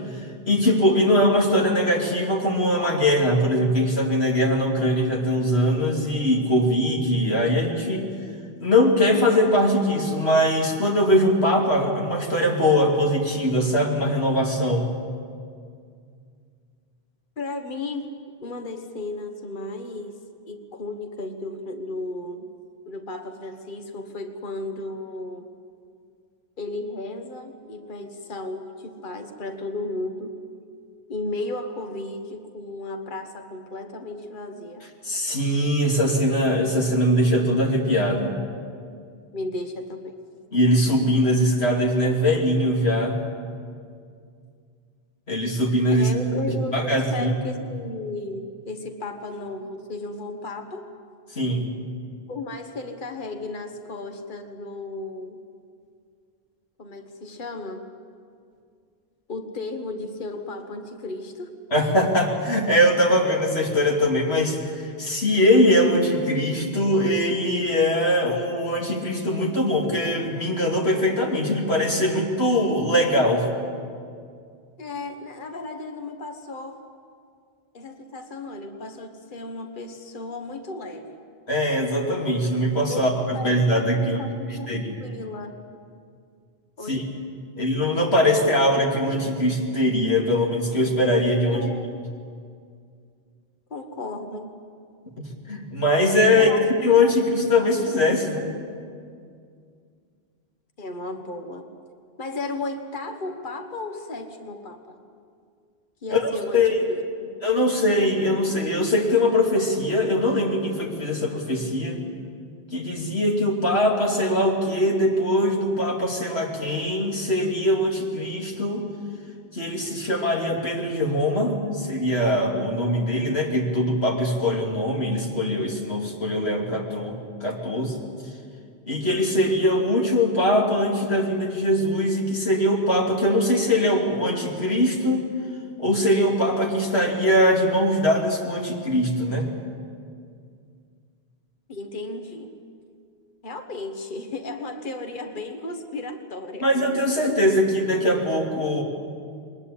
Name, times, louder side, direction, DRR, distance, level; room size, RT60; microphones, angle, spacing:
voice 1, 0.5-8.1 8.6-14.9 35.0-38.3 40.5-43.2 45.3-46.1 46.5-47.3 51.3-51.7 61.7-73.5 81.5-84.2 84.7-85.0 86.9-87.0 87.6-91.7 95.2-96.5 96.8-98.5 106.1-106.8 107.4-112.0 112.7-118.9 119.5-128.0 128.9-135.2 135.8-139.5 146.6-148.8, left 1 dB, 85° left, 0 dB, 3.1 m, -21 dB
voice 2, 17.4-18.1 18.4-20.2 20.5-22.5 22.9-25.5 26.6-30.3 31.1-34.8 39.3-40.1 45.9-50.9 52.3-55.4 56.8-57.9 59.3-61.5 74.8-76.8 77.7-81.2 82.9-83.1 83.3-83.5 83.8-84.7 85.0-85.5 86.8-87.2 91.4-92.2 93.7-94.5 96.2-97.4 100.8-101.7 102.2-105.0 106.0-107.3 141.7-142.5 143.4-146.7, left 2 dB, 50° left, 5 dB, 1.6 m, -34 dB
21.5 x 20.5 x 8.5 m, 2.2 s
omnidirectional pair, 1.1 m